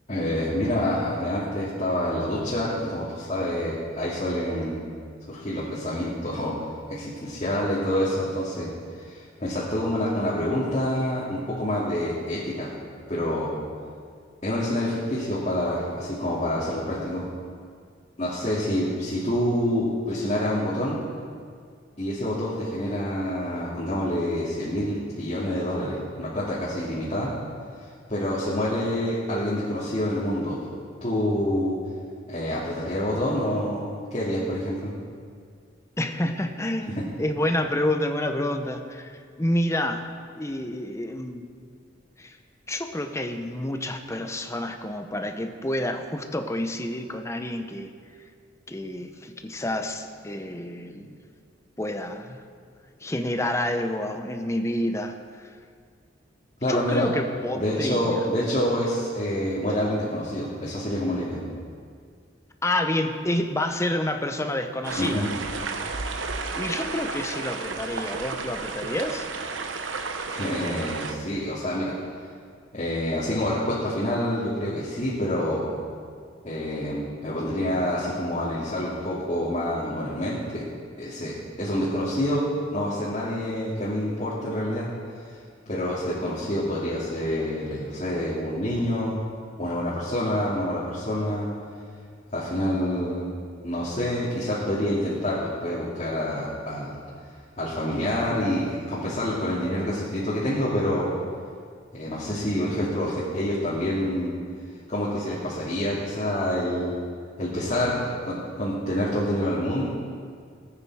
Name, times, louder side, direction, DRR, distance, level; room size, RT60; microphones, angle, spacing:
voice 1, 0.1-4.8 5.3-6.5 6.9-8.7 9.0-12.7 13.1-13.5 14.4-17.2 18.2-21.0 22.0-27.3 27.8-30.7 31.0-31.7 32.3-34.9 56.6-57.1 57.5-61.4 65.0-65.3 70.3-71.9 72.7-75.7 76.4-80.6 81.0-82.4 82.7-84.9 85.2-85.4 85.7-89.2 89.6-91.5 92.3-93.3 93.6-97.0 97.5-101.1 101.9-104.3 104.9-106.9 107.4-109.8, left 1 dB, 35° left, -8 dB, 2.5 m, -27 dB
voice 2, 36.0-40.1 40.3-41.5 42.2-42.4 42.7-47.9 48.7-51.1 51.8-52.4 53.0-55.5 56.7-58.3 62.6-65.3 66.5-69.3, left 1 dB, 15° left, 6 dB, 0.8 m, -29 dB
sound 1, 64.8-71.1, right 4 dB, 90° right, 0.9 m, -32 dB
19.0 x 9.0 x 4.8 m, 2.1 s
head